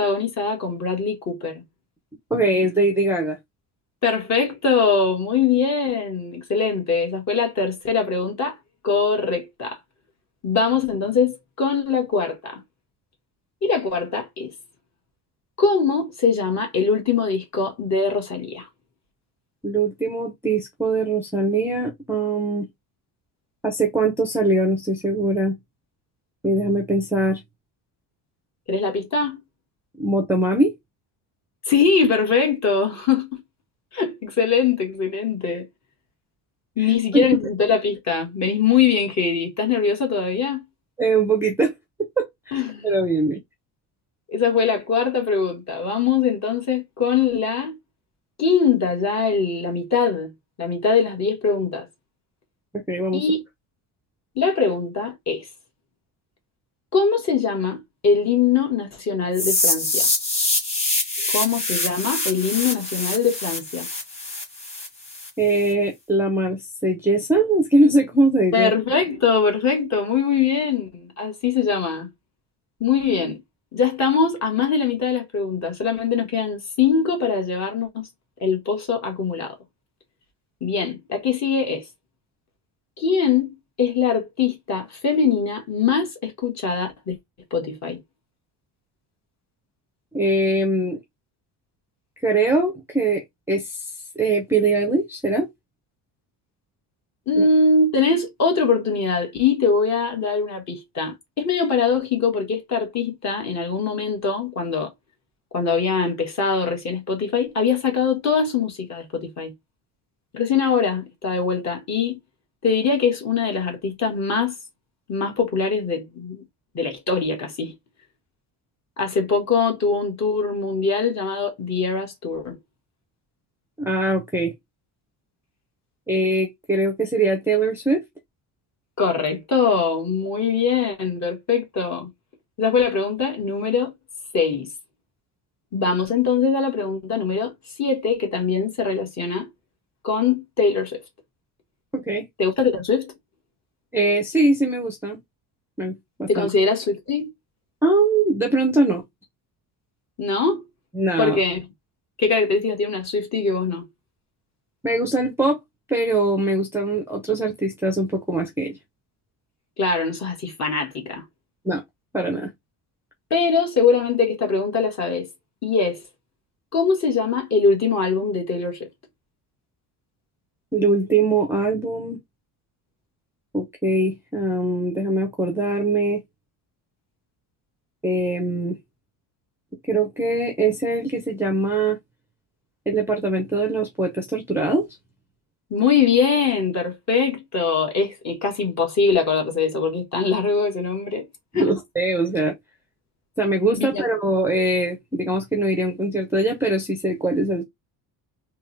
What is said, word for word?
Protagonizada con Bradley Cooper. Ok, es Lady Gaga. Perfecto, muy bien, excelente. Esa fue la tercera pregunta correcta. Vamos entonces con la cuarta. Y la cuarta es, ¿cómo se llama el último disco de Rosalía? El último disco de Rosalía, um, ¿hace cuánto salió? No estoy segura. Eh, déjame pensar. ¿Querés la pista? ¿Motomami? Sí, perfecto. Excelente, excelente. Ni siquiera necesito la pista. Venís muy bien, Heidi. ¿Estás nerviosa todavía? Eh, un poquito, pero bien, bien. Esa fue la cuarta pregunta. Vamos entonces con la quinta, ya el- la mitad, la mitad de las diez preguntas. Ok, vamos. Y la pregunta es, ¿cómo se llama el himno nacional de Francia? ¿Cómo se llama el himno nacional de Francia? Eh, la marsellesa, es que no sé cómo se dice. Perfecto, perfecto, muy, muy bien. Así se llama. Muy bien. Ya estamos a más de la mitad de las preguntas. Solamente nos quedan cinco para llevarnos el pozo acumulado. Bien, la que sigue es, ¿quién es la artista femenina más escuchada de Spotify? Em, creo que es eh, Billie Eilish, ¿será? No. Mm, tenés otra oportunidad y te voy a dar una pista. Es medio paradójico porque esta artista en algún momento, cuando, cuando había empezado recién Spotify, había sacado toda su música de Spotify. Recién ahora está de vuelta y te diría que es una de las artistas más, más populares de, de la historia casi. Hace poco tuvo un tour mundial llamado The Eras Tour. Ah, ok. Eh, creo que sería Taylor Swift. Correcto, muy bien, perfecto. Esa fue la pregunta número seis. Vamos entonces a la pregunta número siete, que también se relaciona con Taylor Swift. Ok. ¿Te gusta Taylor Swift? Eh, sí, sí me gusta. Me- ¿Te Bastante. consideras Swiftie? Ah, de pronto no. ¿No? ¿Por No. qué? ¿Qué características tiene una Swiftie que vos no? Me gusta el pop, pero me gustan otros artistas un poco más que ella. Claro, no sos así fanática. No, para nada. Pero seguramente que esta pregunta la sabes. Y es, ¿cómo se llama el último álbum de Taylor Swift? El último álbum, ok, am, déjame acordarme. Em, creo que es el que se llama El Departamento de los Poetas Torturados. Muy bien, perfecto. Es, es casi imposible acordarse de eso porque es tan largo ese nombre. No sé, o sea, o sea, me gusta, Bien. pero eh, digamos que no iría a un concierto de ella, pero sí sé cuál es el.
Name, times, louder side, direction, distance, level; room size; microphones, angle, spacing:
voice 1, 0.0-1.6 4.0-8.5 8.8-9.8 10.4-12.6 13.6-14.5 15.6-18.7 28.7-29.4 31.7-33.4 33.9-35.6 36.8-40.6 42.5-42.9 44.3-47.8 48.4-50.3 50.6-51.9 53.1-53.4 54.3-55.5 56.9-60.1 61.3-63.9 68.5-72.1 72.8-73.4 73.7-78.1 78.4-79.5 80.6-81.8 83.0-87.2 87.5-88.0 97.3-104.9 105.5-109.5 110.3-112.2 112.6-114.5 115.1-116.4 116.7-117.7 119.0-122.6 129.0-132.1 132.6-133.9 134.3-134.7 135.7-137.5 137.8-139.5 140.0-141.0 142.4-143.1 146.3-147.3 150.2-150.7 151.2-151.7 152.2-153.8 159.8-161.2 163.3-165.3 165.6-166.0 166.7-168.8 185.7-191.2 191.5-191.8 193.7-194.0, left 5 dB, 35° left, 1.6 m, -22 dB
voice 2, 2.3-3.4 19.6-22.7 23.6-25.6 26.4-27.4 30.0-30.7 36.8-37.3 41.0-41.7 42.2-43.4 52.7-53.3 65.4-68.7 90.1-91.0 92.2-93.8 94.2-95.5 97.3-97.4 123.8-124.5 126.1-128.0 141.9-142.2 143.9-145.2 145.8-146.5 147.8-149.0 150.9-151.4 154.8-155.6 155.9-158.8 161.6-161.8 162.1-162.5 170.7-172.2 173.5-176.2 178.0-178.8 179.9-182.0 182.9-184.9 191.5-192.5 193.4-197.6, right 2 dB, 5° right, 0.6 m, -22 dB
sound 1, 59.3-65.3, left 2 dB, 15° left, 1.5 m, -24 dB
3.7 x 3.0 x 3.1 m
cardioid pair, 165°, 45 cm